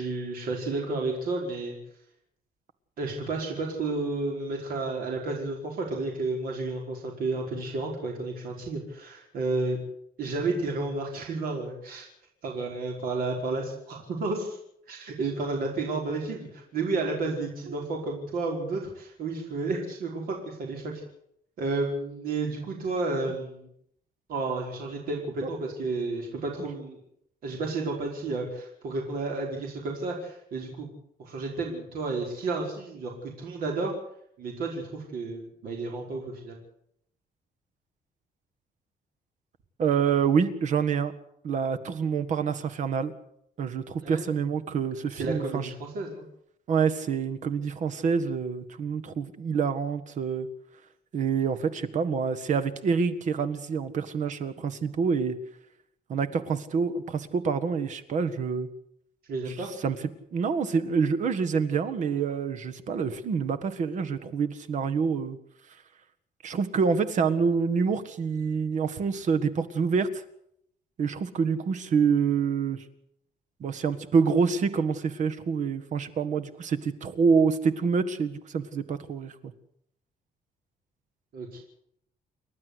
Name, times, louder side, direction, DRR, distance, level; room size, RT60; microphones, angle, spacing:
voice 1, 0.0-1.8 3.0-9.8 10.2-12.1 12.4-14.6 14.9-21.0 21.6-23.7 24.3-27.0 27.4-30.9 31.2-33.9 34.4-36.6 44.0-44.2 45.1-46.2 59.3-59.7 81.3-81.6, right 3 dB, 65° right, 0 dB, 5.0 m, -31 dB
voice 2, 39.8-41.1 41.4-43.1 43.6-45.7 46.7-50.5 51.1-55.4 56.1-58.7 59.5-60.0 60.3-65.4 66.4-70.2 71.0-72.8 73.6-79.5, right 5 dB, 50° right, 9 dB, 1.7 m, -27 dB
29.0 x 12.5 x 8.1 m, 0.71 s
cardioid pair, 180°, 16 cm